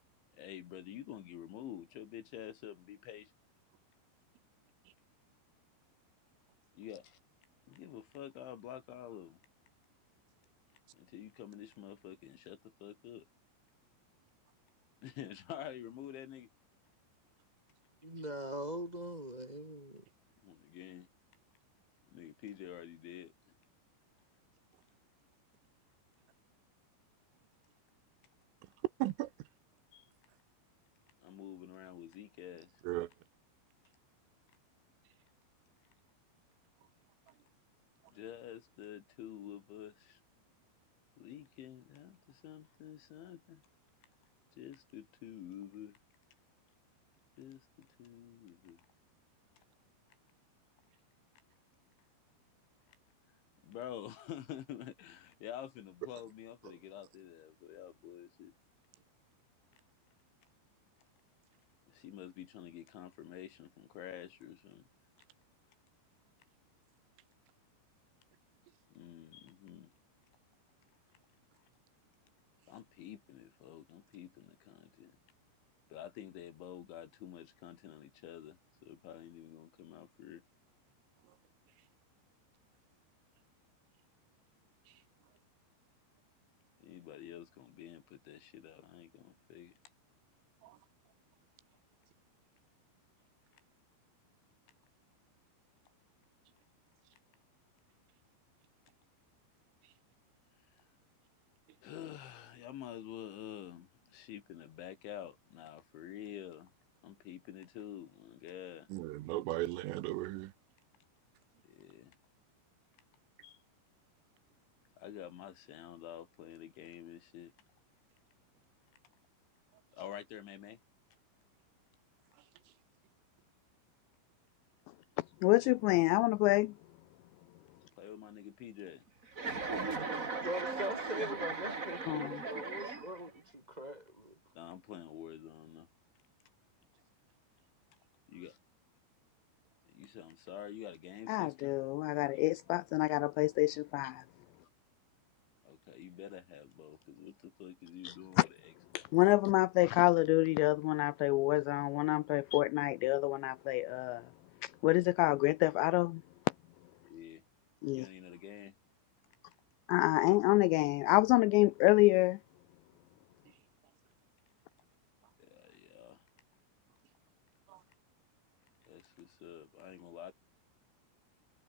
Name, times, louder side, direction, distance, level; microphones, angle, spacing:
voice 1, 0.3-3.3 6.8-7.2 7.7-9.4 11.0-13.3 15.0-16.5 20.4-21.1 22.1-23.3 29.9-30.1 31.2-32.7 38.1-40.2 41.2-43.6 44.6-46.0 47.4-48.8 53.6-58.5 61.9-64.8 68.9-69.9 72.7-75.1 75.9-80.4 86.8-89.7 100.8-100.9 101.8-106.7 107.0-108.9 111.7-112.1 113.4-113.6 115.0-117.5 119.9-120.8 128.0-129.1 134.6-135.9 138.3-138.6 139.9-141.7 145.6-148.7 157.1-157.4 157.9-158.8 165.4-166.2 168.8-170.3, left 11 dB, 70° left, 4.3 m, -49 dB
voice 2, 18.0-20.0 130.4-134.4, equal, 10° right, 6.1 m, -41 dB
voice 3, 108.9-110.5, right 17 dB, 85° right, 3.6 m, -36 dB
voice 4, 125.2-126.7 132.1-132.4 141.3-144.2 148.0-148.5 148.9-154.3 154.6-156.2 157.8-158.1 159.9-162.4, left 21 dB, 85° left, 2.5 m, -28 dB
Chuckle chortle, 129.3-133.4, right 4 dB, 25° right, 1.9 m, -38 dB
omnidirectional pair, 5.7 m